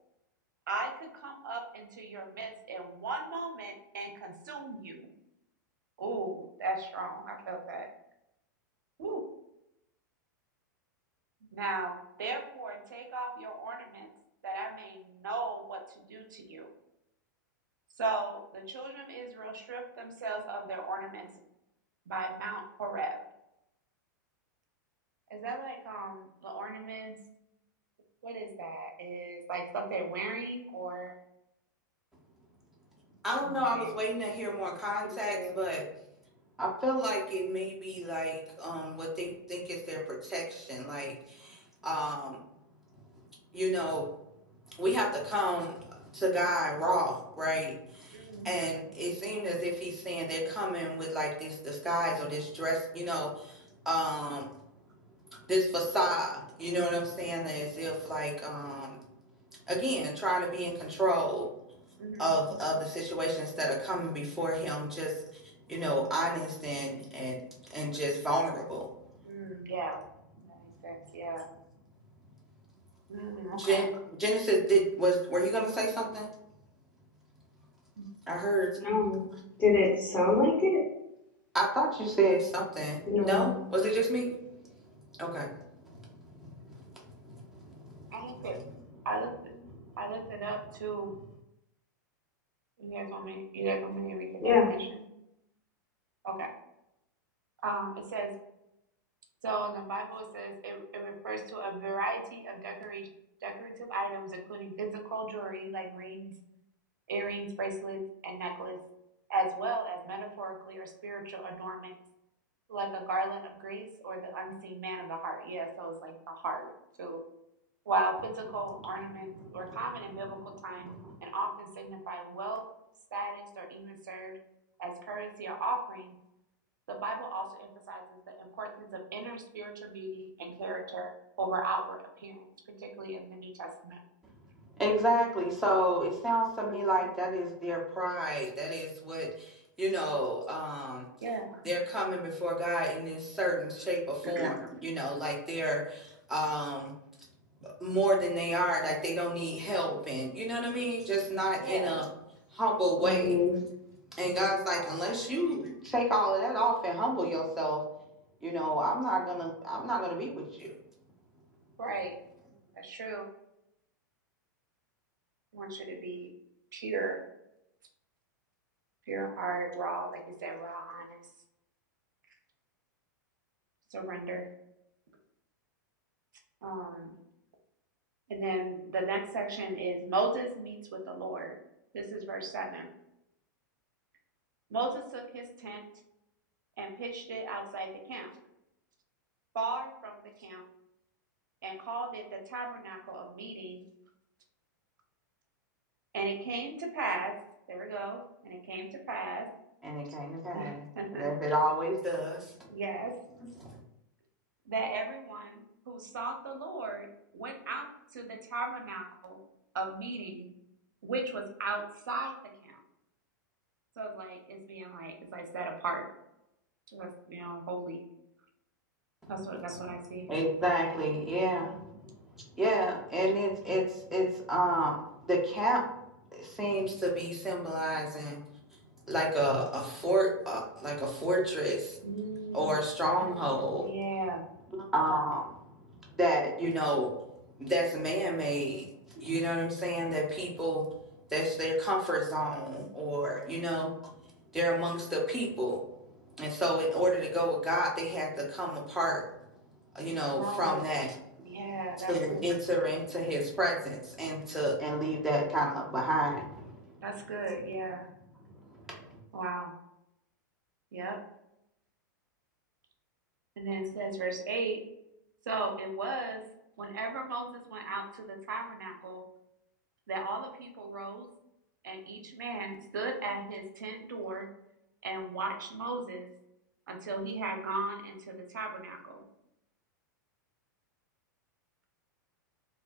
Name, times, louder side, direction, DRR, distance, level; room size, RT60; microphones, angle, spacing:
voice 1, 0.7-5.1 6.0-7.9 9.0-9.2 11.5-14.1 14.4-16.7 18.0-21.3 22.1-23.2 25.3-27.2 28.2-31.1 33.4-33.9 35.0-35.5 48.1-48.5 62.0-62.3 69.2-70.0 70.5-71.5 73.1-73.9 78.0-78.1 88.1-88.6 89.0-89.5 90.0-91.1 92.8-95.1 96.2-96.5 97.6-98.3 99.4-103.1 103.4-106.3 107.1-108.8 109.3-111.9 112.7-116.7 117.0-117.2 117.9-120.9 121.2-122.6 123.1-124.4 124.8-126.2 126.9-131.1 131.4-132.5 132.8-134.0 136.7-137.1 141.2-141.6 144.2-144.5 151.5-152.0 154.7-155.0 161.8-162.2 162.8-163.3 165.5-166.3 166.7-167.2 169.1-171.2 173.9-174.5 176.6-177.1 178.3-181.6 181.9-182.9 184.7-185.8 186.8-188.3 189.5-190.6 191.6-193.8 196.1-197.3 197.7-199.5 200.5-201.3 202.7-203.2 204.7-209.4 209.7-210.5 211.0-212.3 212.6-212.8 214.0-216.1 216.9-218.0 219.3-220.3 232.0-232.7 233.8-234.4 250.3-250.8 251.4-252.5 257.0-258.1 259.3-259.7 260.9-261.2 263.6-264.8 265.5-266.4 266.8-269.2 270.1-271.2 271.8-274.5 275.0-276.3 276.9-279.2, right 3 dB, 70° right, 5 dB, 0.6 m, -36 dB
voice 2, 33.2-35.8 36.6-41.6 41.8-42.4 43.5-44.1 44.8-48.2 48.4-54.4 55.3-59.0 59.7-61.5 62.2-65.2 65.7-67.4 67.7-68.9 73.5-73.9 74.2-76.3 78.3-78.7 79.3-79.4 81.5-84.3 85.2-85.5 85.8-86.0 86.4-88.0 119.4-119.8 120.8-121.1 134.8-141.1 141.6-144.6 144.8-146.9 147.6-152.1 152.5-153.4 154.1-157.8 158.4-160.7 199.8-200.8 201.1-202.5 203.6-203.8 220.3-222.1 222.6-225.8 226.4-228.4 229.1-232.0 232.5-233.9 234.8-235.5 236.1-237.1 237.6-238.9 239.2-240.9 241.3-244.1 244.5-245.8 246.4-249.2 249.9-251.1 252.1-256.7 258.8-259.2, right 1 dB, 5° right, -3 dB, 0.8 m, -31 dB
voice 3, 78.8-79.2 79.6-80.8 83.1-83.5 94.4-94.7 153.0-153.6, left 4 dB, 15° left, -4 dB, 1.0 m, -25 dB
2.5 x 2.1 x 2.5 m, 0.80 s
figure-of-eight pair, 95°, 11 cm